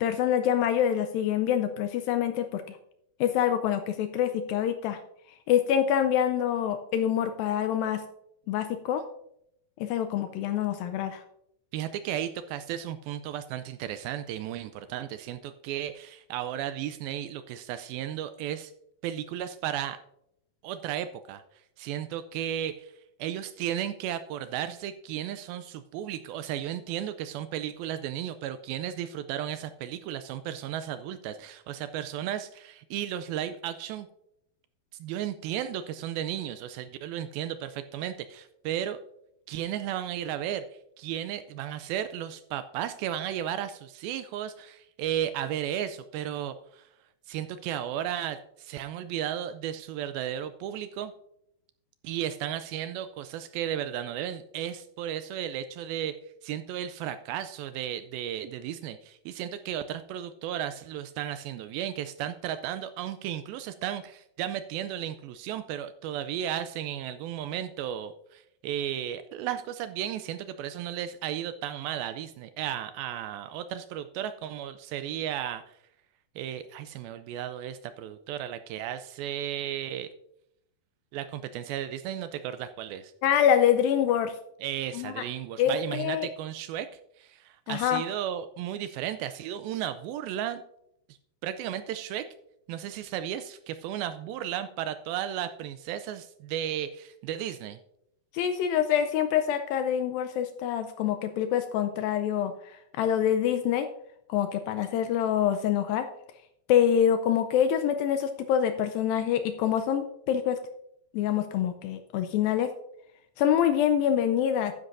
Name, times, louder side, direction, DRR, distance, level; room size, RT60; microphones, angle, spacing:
voice 1, 0.0-2.8 3.2-5.0 5.5-8.0 8.5-9.0 9.8-11.2 83.2-84.3 84.9-85.2 85.6-86.3 87.7-88.0 98.3-103.9 104.3-106.1 106.7-110.6 111.1-112.7 113.4-114.7, left 9 dB, 80° left, 9 dB, 2.1 m, -26 dB
voice 2, 11.7-18.7 19.0-20.0 20.6-21.4 21.8-22.9 23.2-34.1 35.0-39.0 39.5-40.6 41.0-46.9 47.3-51.1 52.0-56.1 56.4-75.7 76.4-80.1 81.1-83.1 84.6-86.9 87.2-90.6 91.4-92.3 92.7-97.8, right 10 dB, 80° right, 11 dB, 2.2 m, -34 dB
12.0 x 9.9 x 2.5 m, 0.77 s
omnidirectional pair, 4.5 m